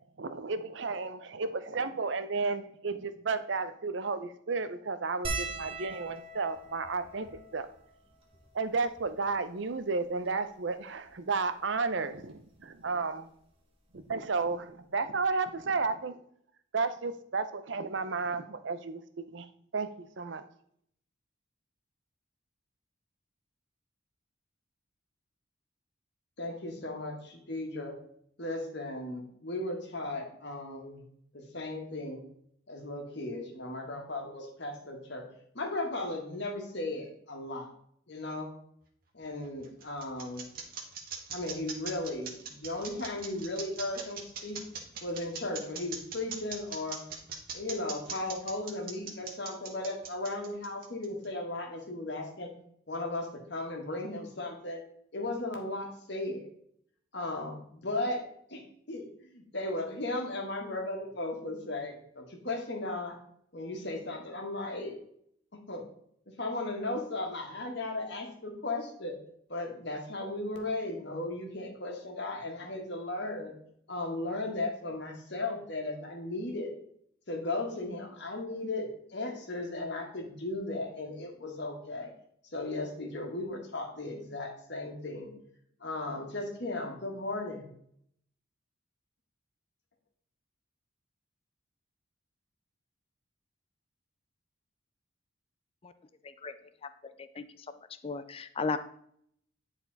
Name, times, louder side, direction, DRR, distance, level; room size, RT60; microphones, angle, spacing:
voice 1, 0.2-7.7 8.5-13.3 13.9-16.2 16.7-19.0 19.3-19.5 19.7-20.4, right 4 dB, 60° right, 11 dB, 0.6 m, -32 dB
sound 1, 5.2-9.9 10.6-10.7 10.9-11.1 12.3-12.6 14.0-14.1 14.4-14.5, right 3 dB, 30° right, 1.2 m, -41 dB
voice 2, 26.4-27.9 28.4-31.0 31.5-32.2 32.7-35.2 35.5-37.7 38.1-38.5 39.1-40.4 41.3-44.6 45.0-47.0 47.5-52.5 52.9-54.8 55.1-56.5 57.1-58.2 58.5-58.6 58.9-59.0 59.3-63.2 63.5-65.0 65.7-65.8 66.4-69.1 69.5-73.5 73.9-76.7 77.3-82.1 82.5-85.3 85.8-87.7, left 2 dB, 55° left, 2 dB, 1.7 m, -36 dB
sound 2, 39.2-51.2, right 6 dB, 45° right, 1.3 m, -41 dB
voice 3, 98.0-98.8, left 4 dB, 30° left, 11 dB, 0.4 m, -35 dB
10.0 x 4.3 x 4.0 m, 0.68 s
head